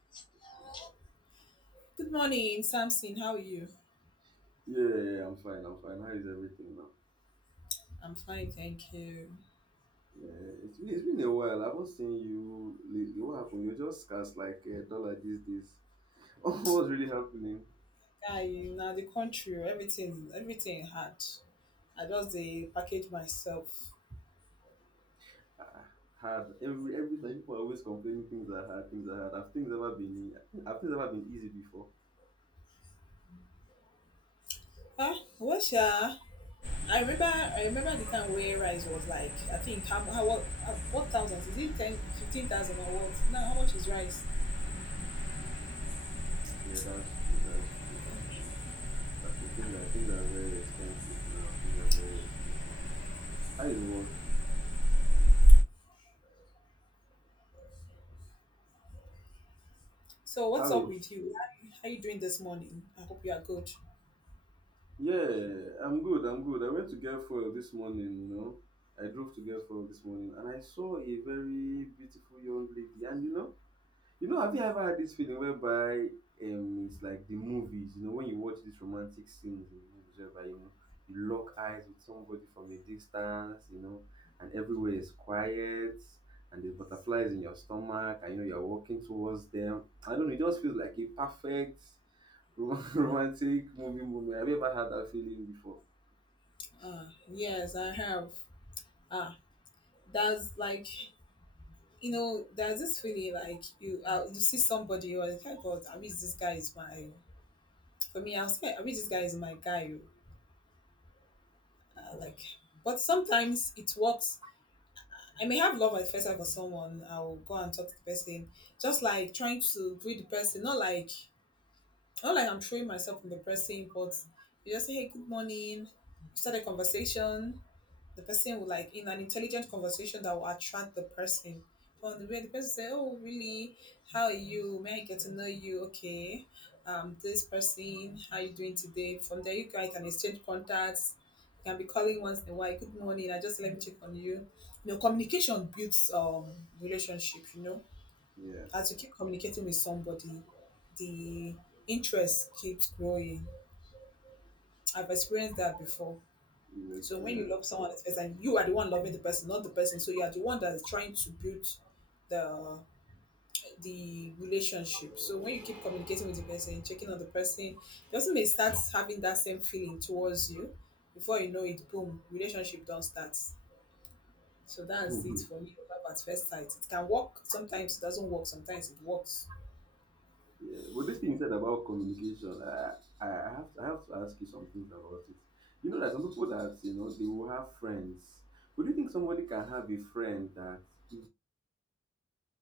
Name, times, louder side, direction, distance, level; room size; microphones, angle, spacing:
voice 1, 0.1-0.9 2.0-3.7 8.0-9.4 16.6-16.7 18.2-21.4 22.0-23.6 33.3-33.4 35.0-36.2 36.9-44.2 46.7-46.8 48.1-48.4 51.9-52.0 57.6-57.7 60.3-61.5 61.8-63.6 96.8-98.3 99.1-99.3 100.1-101.1 102.0-107.1 108.1-110.0 112.0-112.5 112.8-113.7 114.0-114.3 115.1-118.4 118.8-121.2 122.2-124.1 124.7-125.9 126.4-127.6 128.3-131.6 132.0-141.0 141.6-144.4 144.8-147.8 148.7-150.7 151.0-151.6 151.9-153.6 154.9-156.2 157.0-161.7 162.3-162.8 163.5-170.7 171.2-173.3 174.8-179.4, left 2 dB, 25° left, 0.8 m, -35 dB
voice 2, 4.7-6.9 10.2-15.7 16.2-17.7 25.2-31.9 46.4-48.5 49.2-53.1 53.6-54.2 60.6-60.9 65.0-68.6 69.0-73.5 74.2-80.7 81.1-86.0 86.3-91.9 92.2-95.8 112.0-112.1 148.4-148.7 156.7-157.5 175.1-175.4 180.6-185.4 185.6-188.2 188.8-190.8 191.1-191.3, right 3 dB, 25° right, 0.4 m, -37 dB
sound 1, 36.6-55.6, equal, 65° left, 1.9 m, -30 dB
sound 2, 164.7-168.7, equal, 5° right, 1.0 m, -53 dB
4.3 x 2.7 x 2.3 m
head